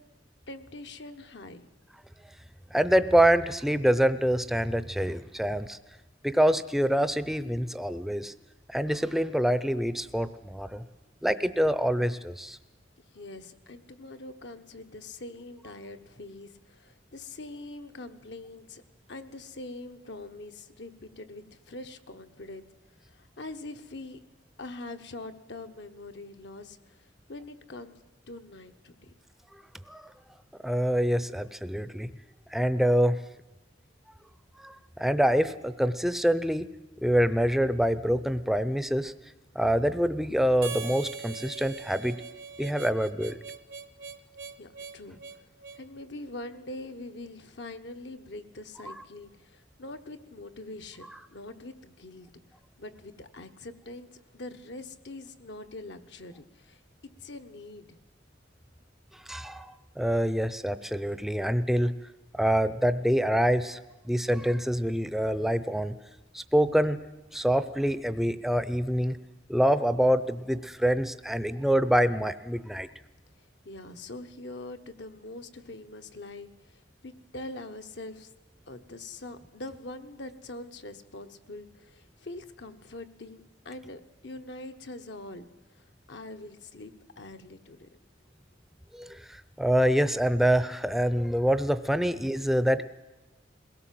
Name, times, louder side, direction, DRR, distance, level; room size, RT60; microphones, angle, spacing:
voice 1, 0.5-1.6 13.1-18.8 19.1-22.7 23.0-24.2 24.6-28.0 28.3-29.1 31.4-31.5 44.6-45.4 45.8-52.3 52.8-56.8 57.2-58.0 73.6-78.3 78.7-85.5 85.7-87.9, left 2 dB, 65° left, 7 dB, 1.2 m, -43 dB
voice 2, 2.7-5.8 6.2-8.3 8.7-10.8 11.2-12.6 29.9-30.1 30.6-32.1 32.5-33.2 34.6-36.7 37.0-39.1 39.6-42.2 42.6-43.4 48.9-49.0 59.3-61.9 62.3-63.8 64.1-65.9 66.3-67.1 67.3-69.2 69.5-72.9 88.9-92.9, equal, ahead, 13 dB, 0.6 m, -26 dB
Harmonica, 40.6-45.8, right 5 dB, 75° right, 1.2 m, -41 dB
22.0 x 17.0 x 7.7 m, 1.1 s
head